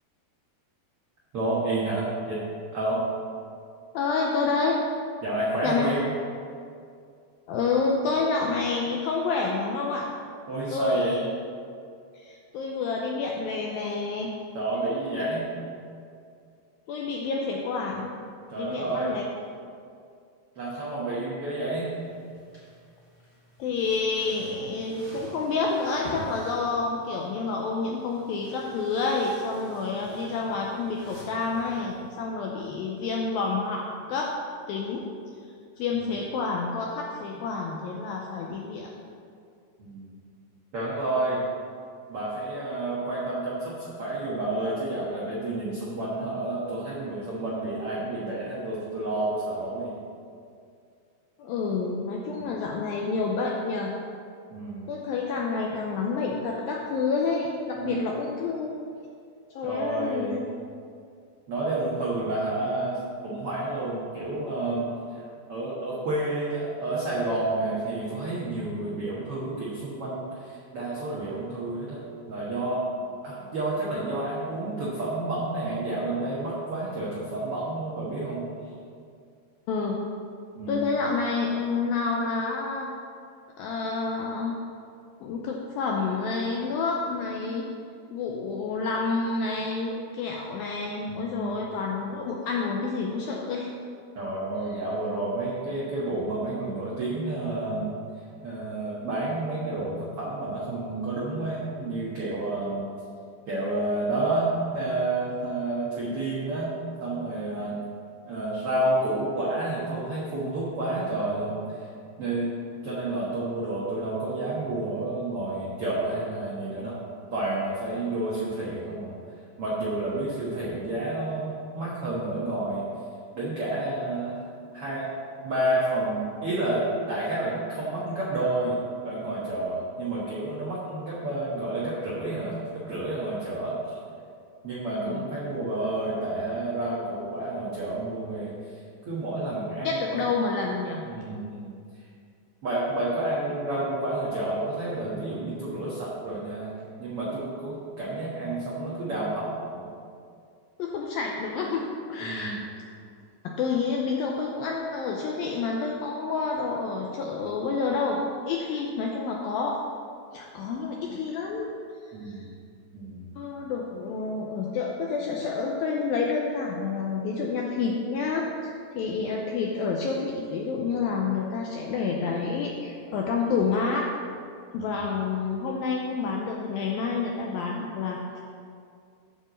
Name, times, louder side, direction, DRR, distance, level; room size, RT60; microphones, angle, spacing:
voice 1, 1.3-2.4 2.7-3.1 5.2-6.0 10.5-11.2 14.5-15.5 18.5-19.1 20.5-21.9 35.9-36.1 39.8-40.1 40.7-41.4 42.1-49.9 52.4-52.7 54.5-54.9 57.8-58.1 59.6-60.3 61.5-65.2 65.5-72.8 73.2-78.5 80.5-80.9 91.1-91.6 94.1-97.9 98.4-102.9 103.5-107.8 108.2-111.9 112.2-112.5 112.8-117.0 117.3-119.1 119.6-122.9 123.3-124.4 124.7-125.1 125.4-134.0 134.6-138.8 139.0-140.2 141.0-141.7 142.6-149.9 152.2-152.6 162.1-162.5 162.9-163.3 174.8-175.1, right 2 dB, 70° right, -7 dB, 1.3 m, -30 dB
voice 2, 3.9-4.8 5.6-5.9 7.5-10.1 10.7-11.3 12.1-14.3 16.9-18.3 18.6-19.2 23.6-34.3 34.7-35.1 35.8-38.9 51.4-54.0 54.9-58.7 59.5-60.4 79.7-80.0 80.7-82.9 83.6-84.6 85.2-87.7 88.1-93.7 107.6-107.7 135.1-135.3 139.8-141.0 150.8-152.6 153.4-159.8 160.3-161.7 162.1-162.5 163.4-174.1 174.7-178.2, left 4 dB, 80° left, 0 dB, 2.1 m, -29 dB
sound 1, 21.8-32.2, left 1 dB, 15° left, 1.9 m, -47 dB
9.9 x 4.6 x 7.3 m, 2.3 s
omnidirectional pair, 4.9 m